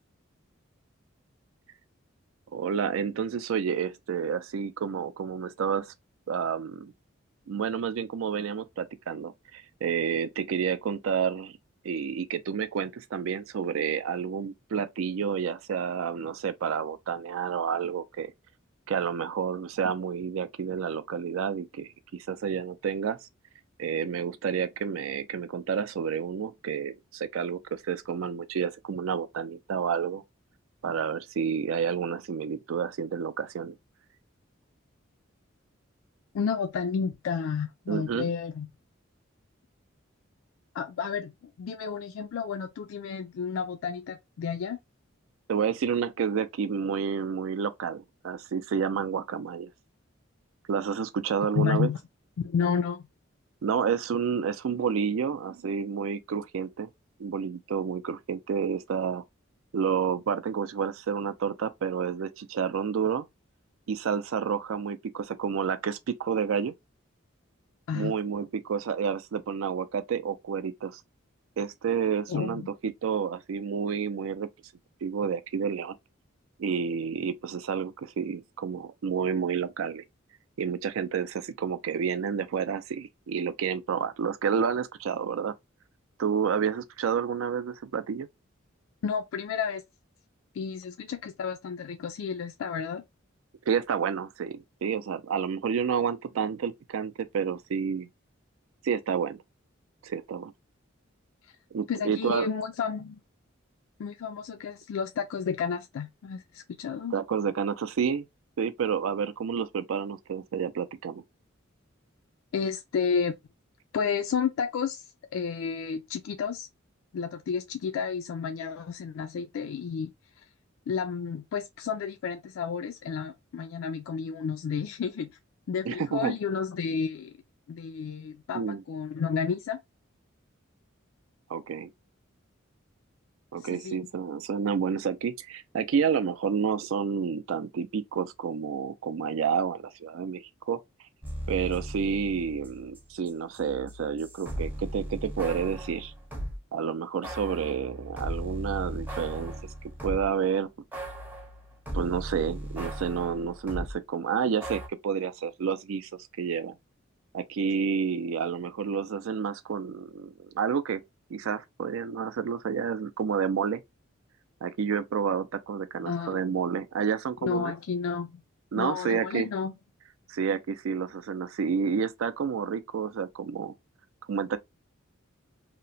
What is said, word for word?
Hola, entonces, oye, este, así como, como me estabas, am, bueno, más bien como veníamos platicando, eh, te quería contar y, y que tú me cuentes también sobre algún platillo, ya sea, no sé, para botanear o algo que, que a lo mejor sea muy de aquí de la localidad y que quizás allá no tengas. Eh, me gustaría que me, que me contaras sobre uno, que sé que algo que ustedes coman mucho, ya sea como una botanita o algo para ver si hay alguna similitud así entre locaciones. Una botanita, a Ujú. ver, a, a ver, dime un ejemplo. Bueno, tú dime una botanita de allá. Te voy a decir una que es de aquí muy, muy local, así se llaman guacamayas. ¿Las has escuchado alguna Guacamaya. vez? No, no. No, es un, es un bolillo así muy crujiente, un bolillito muy crujiente, está, lo parten como si fuera a hacer una torta, pero es de chicharrón duro y salsa roja muy picosa, como la que es pico de gallo. Ajá. Muy, muy picosa y a veces le ponen aguacate o cueritos. Este es un Oh, antojito así muy, muy representativo de aquí de León y, y pues es algo que sí es como muy, muy local y, y mucha gente es así como que vienen de fuera así y lo quieren probar. Los que lo han escuchado, ¿verdad? ¿Tú habías escuchado alguna vez de ese platillo? no, primera vez. Y se escucha que está bastante rico. Sí, lo está, ¿verdad? Sí, está bueno, sí, sí, o sea, a lo mejor yo no aguanto tanto el picante, pero sí, sí está bueno, sí está bueno. Pues ¿Y, y tú aquí muy, fam- muy famoso que es los tacos de canasta. ¿Has escuchado? tacos de canasta, sí, sí, pero a ver cómo los preparan ustedes allá, platicamos. Este, pues son tacos eh, chiquitos. La tortilla es chiquita y son bañados en aceite y La, pues son de diferentes sabores. En la mañana me comí unos de, de frijol y unos de, de papa Mm, con longaniza. ok, ok, Sí, sí, sí. su- suenan buenos aquí. Aquí a lo mejor no son tan típicos como, como allá o en la Ciudad de México, pero sí, mm, sí, no sé, o sea, yo creo que, ¿qué te, qué te podré decir? A lo mejor sobre algunas diferencias que pueda haber. Pues no sé, no sé, no, no se me hace como, ah, ya sé qué podría ser, los guisos que llevan. Aquí a lo mejor los hacen más con algo que quizás podrían no hacerlos allá, es como de mole. Aquí yo he probado tacos de canasta de Ah, mole. ¿Allá son no, comunes? aquí no. No, No, sí, de mole aquí, no. sí, aquí sí los hacen así. Y, y está como rico, o sea, como, como en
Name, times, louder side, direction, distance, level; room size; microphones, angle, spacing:
voice 1, 2.5-5.9 6.3-6.9 7.5-11.6 11.8-18.3 18.9-23.2 23.8-30.2 30.8-33.7 37.9-38.3 45.5-49.7 50.7-51.9 53.6-56.9 57.2-59.2 59.7-63.2 63.9-66.7 67.9-71.0 71.6-74.5 75.0-76.0 76.6-80.0 80.6-85.5 86.2-88.3 93.7-98.1 98.8-99.4 100.0-100.5 101.7-102.5 107.1-108.3 108.6-111.2 125.9-126.3 128.5-128.8 131.5-131.9 133.5-140.8 141.5-146.1 146.7-149.6 150.0-150.7 151.9-156.1 156.4-156.8 157.3-161.0 161.3-163.8 164.6-167.7 168.7-169.5 170.3-173.7 174.3-174.6, right 7 dB, 80° right, 0.4 m, -30 dB
voice 2, 36.3-38.7 40.7-44.8 51.5-52.0 52.4-53.1 67.9-68.1 72.3-72.7 89.0-89.8 90.5-93.0 101.9-103.2 104.0-107.1 112.5-113.4 113.9-115.0 115.3-116.7 117.1-120.1 120.9-125.3 125.7-127.3 127.7-128.6 128.9-129.8 133.7-134.0 166.0-166.4 167.4-168.4 168.8-169.7, left 6 dB, 85° left, 0.4 m, -31 dB
sound 1, 141.2-143.0 143.3-146.6 147.2-150.4 150.9-154.0 154.6-154.9, equal, 10° right, 0.5 m, -37 dB
2.8 x 2.1 x 2.6 m
head